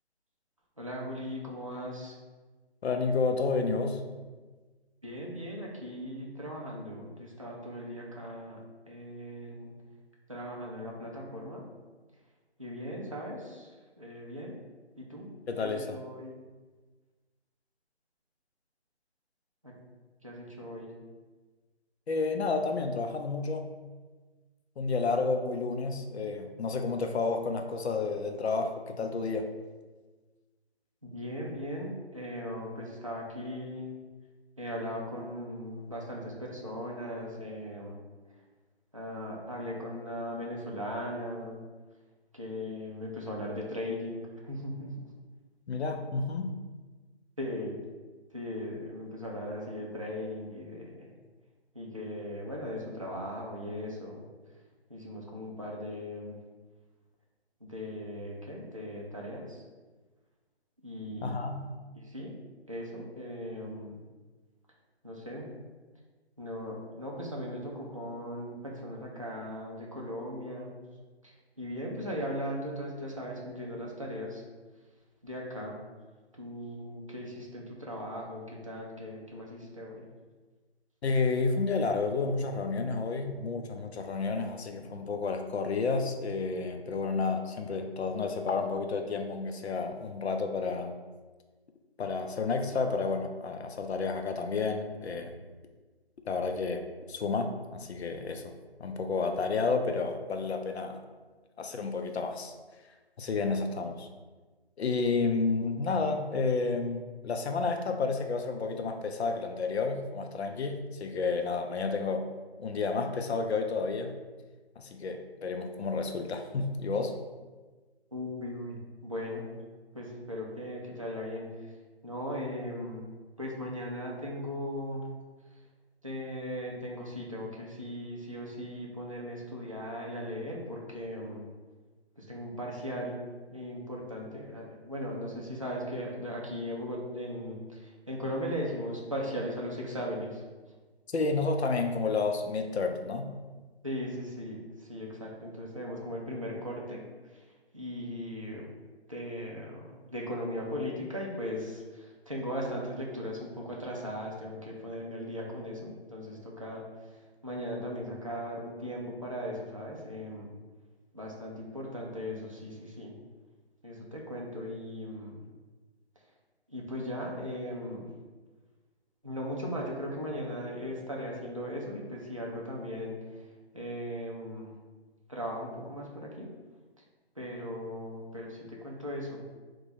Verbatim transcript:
Hola Juli, ¿cómo vas? Hola Nico, ¿todo bien y vos? Bien, bien, aquí trabajando. Yo estaba todo el día acá en- trabajando en la plataforma y bien, ¿sabes? Eh, bien. ¿Y tú? ¿Qué ¿Qué tal has hecho eso? hoy? Ah, ¿Qué has hecho hoy? Eh, nada, también trabajando mucho. Un día largo, muy lunes. Eh, no sé cómo te fue a vos con las cosas de- del trabajo. ¿Qué tal tu día? Bien, bien. Eh, oh, pues estaba aquí, he hablado con bastantes personas. Em, ah, hablé con una venezolana que me empezó a hablar de trading. Mirá, ujú. Sí, sí, me empezó a hablar así de trading y de, y que, bueno, de su trabajo y eso. Hicimos como un par de, de, ¿qué? De tareas. Y, Ajá. y sí, eso, em, no sé, no, no, pues también me tocó con personas acá de Colombia. Y bien, pues ahí hablando, entonces ya sabes, cumpliendo las tareas de acá. ¿Tú qué hiciste en tu trabajo? ¿Qué tal? ¿Qué, qué más hiciste hoy? Eh, fue un día largo, tuve muchas reuniones hoy, muchas, muchas reuniones, así que fue un poco a las corridas. Eh, pero bueno, nada, siempre tratando de separar un poquito de tiempo, aunque sea un rato para, para hacer un extra, para bueno, a- hacer tareas acá también. Eh, la verdad que suma, así que eso, un poco atareado, pero vale la pena hacer un poquito más. Así que en eso estamos. Y mm, nada, eh, la semana esta parece que va a ser un poquito más pesada que la anterior, que fue más tranqui, así que nada, mañana tengo un día más pesado que hoy todavía, así que veremos cómo resulta. ¿Y vos? Uy, uy, bueno, pues espero que, que te vaya bien. No, em, pues mañana tengo, te- tengo sí, tengo que sí, sí o sí ponerme a estudiar y a leer porque em, pues tengo un parcial importante. Ah, bueno, no sé si sabes que de- aquí en Bogotá, en, en Colombia le decimos parciales a los exámenes. Sí, nosotros también como los midterms, ¿no? Sí, sí, sí, sí, exacto. Entonces tenemos como el primer corte y de, de economía política y pues tengo bastantes lecturas un poco atrasadas, tengo que ponerme al día con eso, entonces toca mañana también sacar un tiempo para eso, ¿sabes? Em, bastante importante eso, sí, sí, sí, eso te cuento y, mm, y pues ya, em, no mucho más, yo creo que mañana estaré haciendo eso y pues si algo también em, trabajo un poco más por aquí, pero, pero sí te cuento eso.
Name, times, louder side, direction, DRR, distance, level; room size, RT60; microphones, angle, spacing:
voice 1, 0.8-2.2 5.0-8.6 8.9-9.7 10.3-11.6 12.6-14.6 15.0-15.3 15.6-16.3 19.6-19.7 20.2-20.9 31.0-33.9 34.6-38.0 38.9-41.6 42.3-45.0 47.4-47.8 48.3-51.1 51.7-54.2 54.9-56.4 57.6-59.6 60.8-61.4 61.9-62.3 62.7-63.9 65.0-65.5 66.4-70.8 71.2-74.4 75.2-75.8 76.3-80.0 118.1-119.5 119.9-121.7 122.0-123.1 123.4-125.1 126.0-131.4 132.2-133.2 133.5-140.4 143.8-147.0 147.3-147.4 147.7-148.7 149.1-160.5 161.1-163.1 163.8-165.4 166.7-168.1 169.2-173.4 173.7-174.7 175.3-176.5 177.4-179.6, equal, 35° right, -3 dB, 0.4 m, -38 dB
voice 2, 2.8-4.0 15.5-16.0 22.1-23.7 24.8-29.5 45.7-46.6 61.2-61.8 81.0-91.0 92.0-95.3 96.3-98.5 98.8-101.0 101.6-102.5 103.2-104.1 104.8-112.3 112.6-114.1 114.8-117.2 141.1-143.4, left 4 dB, 75° left, 6 dB, 0.5 m, -31 dB
2.9 x 2.2 x 4.1 m, 1.3 s
figure-of-eight pair, 165°, 33 cm